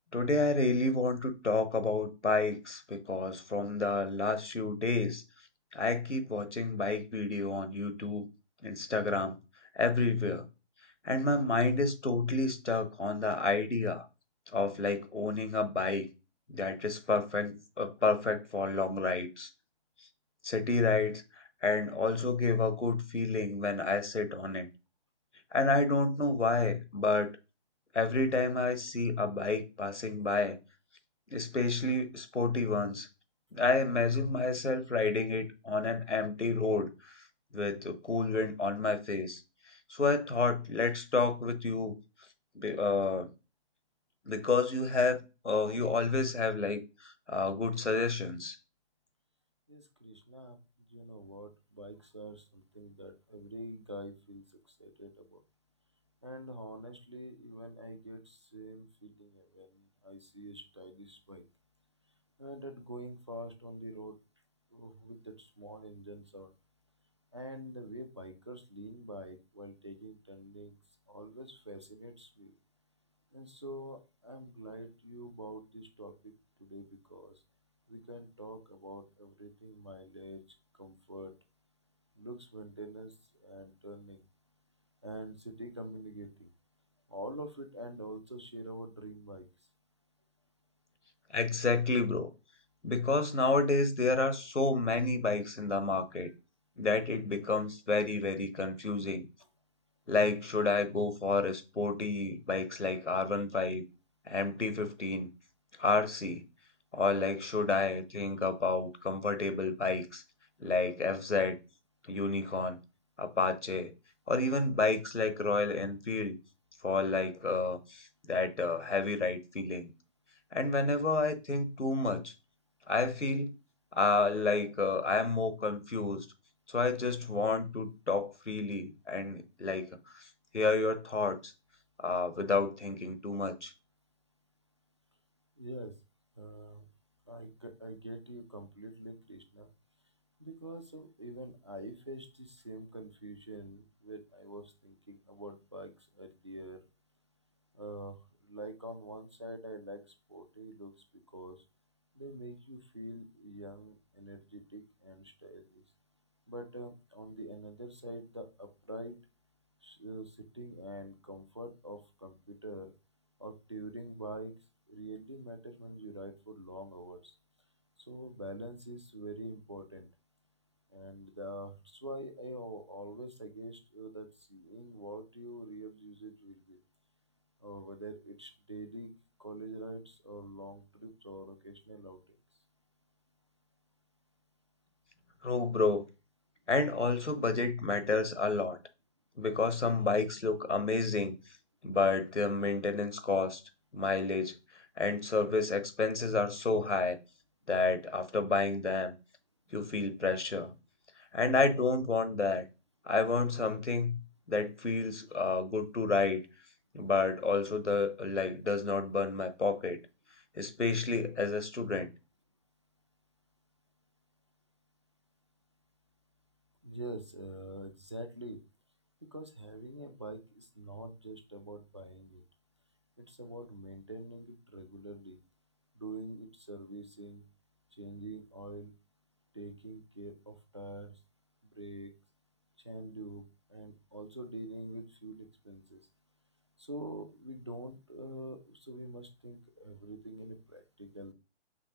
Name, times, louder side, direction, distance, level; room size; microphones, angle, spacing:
voice 1, 0.1-5.2 5.7-8.3 8.6-9.4 9.7-10.4 11.0-14.1 14.5-16.1 16.5-19.5 20.4-24.7 25.5-27.3 27.9-30.6 31.3-33.1 33.5-37.2 37.5-39.4 39.9-41.9 42.5-43.3 44.3-45.2 45.4-48.6 91.3-92.3 92.8-96.3 96.8-99.3 100.1-103.8 104.3-105.3 105.8-106.4 106.9-110.2 110.6-111.6 112.1-112.8 113.2-113.9 114.3-116.4 116.8-119.9 120.5-122.3 122.9-123.5 123.9-126.3 126.7-130.3 130.5-131.5 132.0-133.7 185.4-186.0 186.7-188.8 189.4-191.4 191.8-193.6 193.9-194.5 195.0-197.2 197.7-199.1 199.7-200.7 201.3-202.7 203.1-204.2 204.5-206.4 206.9-210.0 210.5-212.1, left 3 dB, 90° left, 1.0 m, -30 dB
voice 2, 49.7-50.6 50.9-54.4 54.8-55.4 56.2-59.7 60.0-61.4 62.4-64.1 64.7-66.5 67.3-70.7 71.1-72.5 73.3-76.3 76.7-76.8 77.1-77.3 77.9-80.4 80.8-81.3 82.2-83.1 83.4-84.2 85.0-86.5 87.1-89.5 135.6-135.9 136.4-136.8 137.3-139.7 140.4-145.9 146.2-146.8 147.8-148.2 148.5-150.0 150.3-150.9 151.3-151.6 152.2-155.6 156.5-159.2 159.8-162.9 163.4-164.5 164.9-167.3 168.1-170.1 170.9-176.8 177.6-179.1 179.4-182.2 216.8-218.6 219.3-222.4 223.2-225.4 226.0-227.4 228.0-228.9 229.5-231.1 231.8-232.1 232.9-233.4 233.7-236.0 236.8-241.3, right 1 dB, 25° right, 0.3 m, -45 dB
5.3 x 3.3 x 2.8 m
figure-of-eight pair, 135°, 34 cm